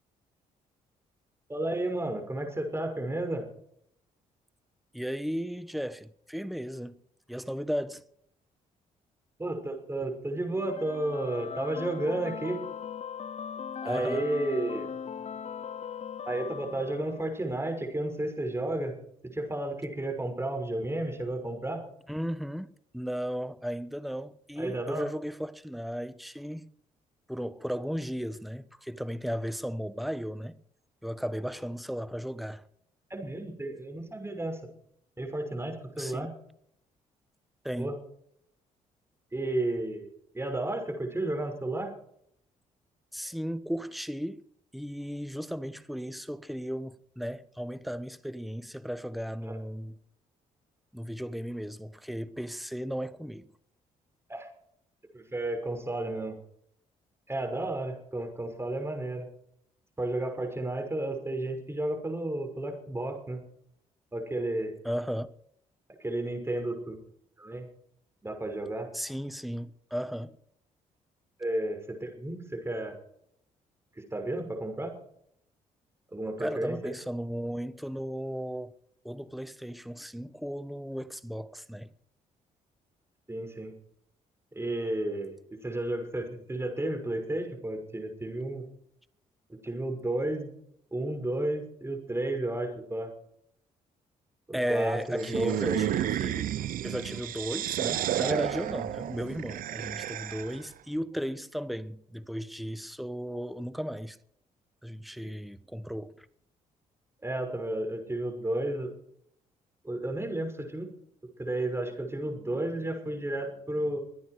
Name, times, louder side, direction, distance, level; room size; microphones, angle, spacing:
voice 1, 1.5-3.5 9.4-12.6 13.8-14.9 16.3-19.0 19.2-21.8 24.6-25.0 33.1-34.6 35.2-36.3 37.8-37.9 39.3-41.9 54.3-54.5 55.1-56.4 57.3-59.3 60.0-63.4 64.1-64.8 66.0-66.9 67.4-67.7 68.2-68.9 71.4-73.0 74.0-74.9 76.1-76.8 83.3-83.7 84.5-88.7 89.6-90.5 90.9-93.1 94.5-95.8 107.2-109.0 109.8-110.9 111.4-114.0, right 1 dB, 15° right, 5.9 m, -32 dB
voice 2, 4.9-7.0 7.3-8.0 13.8-14.3 22.1-26.7 27.3-30.5 31.0-32.6 36.0-36.3 37.6-38.0 43.1-44.4 44.7-50.0 50.9-53.5 64.8-65.3 68.9-70.4 76.4-78.7 79.0-81.9 94.5-96.5 96.8-104.2 104.8-106.3, equal, ahead, 1.1 m, -35 dB
sound 1, 10.6-17.5, left 7 dB, 50° left, 0.9 m, -39 dB
sound 2, 95.2-100.7, right 11 dB, 70° right, 0.7 m, -31 dB
24.0 x 9.4 x 4.9 m
supercardioid pair, 65°, 15 cm